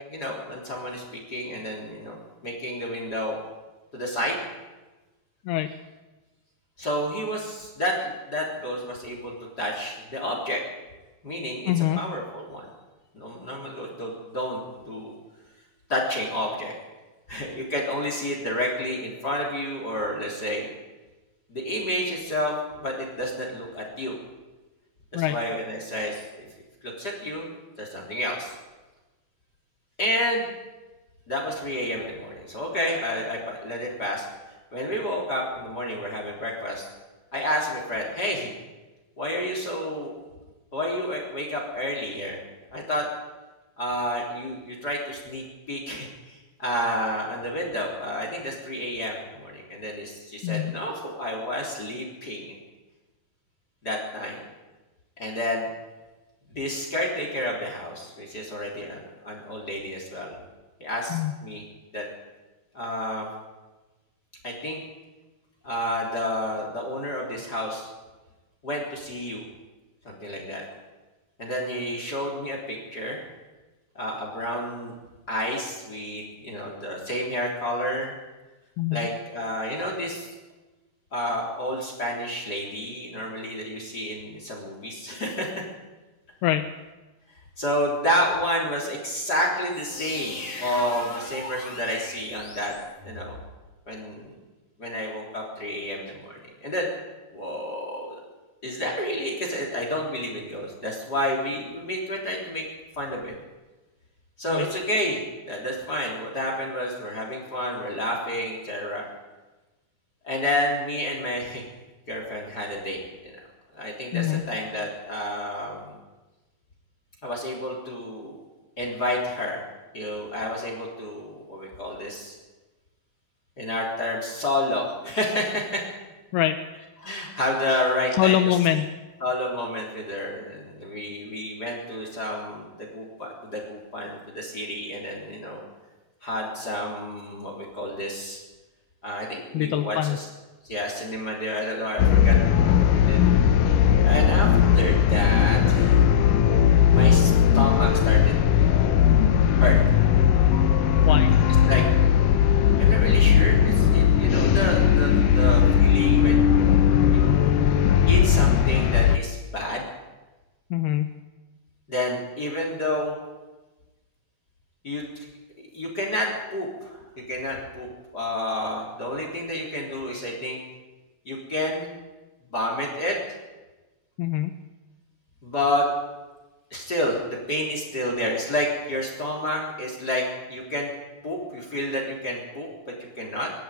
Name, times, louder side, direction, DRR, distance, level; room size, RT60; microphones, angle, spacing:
voice 1, 0.1-2.2 2.4-3.4 3.9-4.4 6.8-10.6 11.2-12.6 13.1-15.1 15.9-16.7 17.3-20.7 21.5-24.2 25.1-26.5 26.8-27.5 27.8-28.5 30.0-30.5 31.3-34.3 34.7-36.9 37.3-38.5 39.2-40.1 40.7-42.4 42.7-43.1 43.8-52.6 53.8-54.4 55.2-55.7 56.5-60.4 60.8-61.6 61.9-62.1 62.7-63.3 64.4-64.8 65.6-67.9 68.6-69.5 70.0-70.6 71.4-73.2 74.0-74.9 75.3-78.1 78.9-80.3 81.1-85.5 87.6-92.7 93.0-93.4 93.9-94.3 94.8-96.9 97.3-98.1 98.6-102.7 103.0-103.4 104.4-105.2 105.5-109.0 110.2-111.7 112.1-113.3 113.7-115.9 117.2-118.4 118.8-119.6 119.9-122.4 123.6-125.8 127.0-128.5 129.2-135.6 136.2-138.4 139.0-140.3 140.6-143.2 144.0-146.1 146.9-149.8 151.7-151.9 152.8-156.5 157.1-157.7 158.1-159.9 161.9-163.2 164.8-165.3 165.7-167.9 168.1-170.6 171.3-171.9 172.5-173.2 175.4-175.9 176.7-180.9 181.2-183.5, left 1 dB, 25° left, 0 dB, 3.8 m, -30 dB
voice 2, 11.7-12.0 25.1-25.4 50.4-50.7 61.1-61.3 78.8-79.1 86.4-86.7 104.5-104.7 114.1-114.4 126.3-126.6 128.2-129.0 139.5-140.2 151.0-151.3 160.7-161.2 174.2-174.5, left 13 dB, 90° left, 7 dB, 2.8 m, -24 dB
sound 1, 89.7-93.5, left 3 dB, 40° left, 4.1 m, -38 dB
sound 2, 142.0-159.2, left 9 dB, 75° left, 2.1 m, -18 dB
22.0 x 13.5 x 9.3 m, 1.2 s
omnidirectional pair, 4.4 m